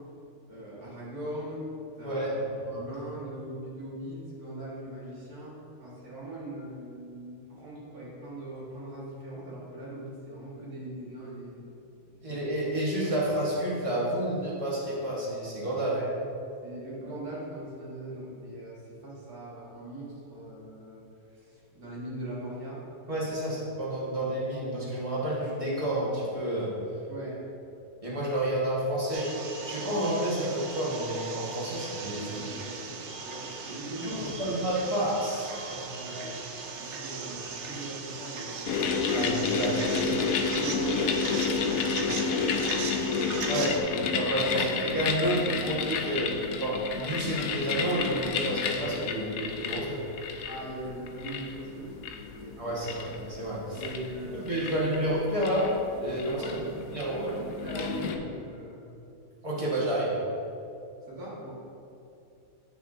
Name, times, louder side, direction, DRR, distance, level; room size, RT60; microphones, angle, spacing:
voice 1, 0.5-1.7 2.0-2.4 2.8-11.6 12.2-12.5 15.9-16.1 16.6-21.0 21.3-23.5 24.1-24.2 27.1-27.4 32.2-34.5 36.0-36.4 36.8-38.9 39.6-44.8 50.5-52.9 53.7-55.1 56.2-58.9 59.6-59.9 61.1-61.5, right 1 dB, 80° right, -7 dB, 2.3 m, -40 dB
voice 2, 2.0-2.3 2.6-2.8 12.2-15.9 23.1-26.7 28.0-29.3 29.6-32.5 34.2-36.0 39.1-39.8 43.5-43.7 44.1-46.3 46.6-50.0 52.6-53.8 54.4-55.7 56.0-56.4 56.9-57.3 57.7-57.8 59.4-60.1, right 1 dB, 25° right, -7 dB, 1.6 m, -30 dB
sound 1, 29.1-43.8, right 4 dB, 60° right, 0.8 m, -38 dB
sound 2, 38.7-58.2, left 5 dB, 75° left, 1.0 m, -31 dB
9.1 x 6.3 x 2.7 m, 2.7 s
omnidirectional pair, 1.6 m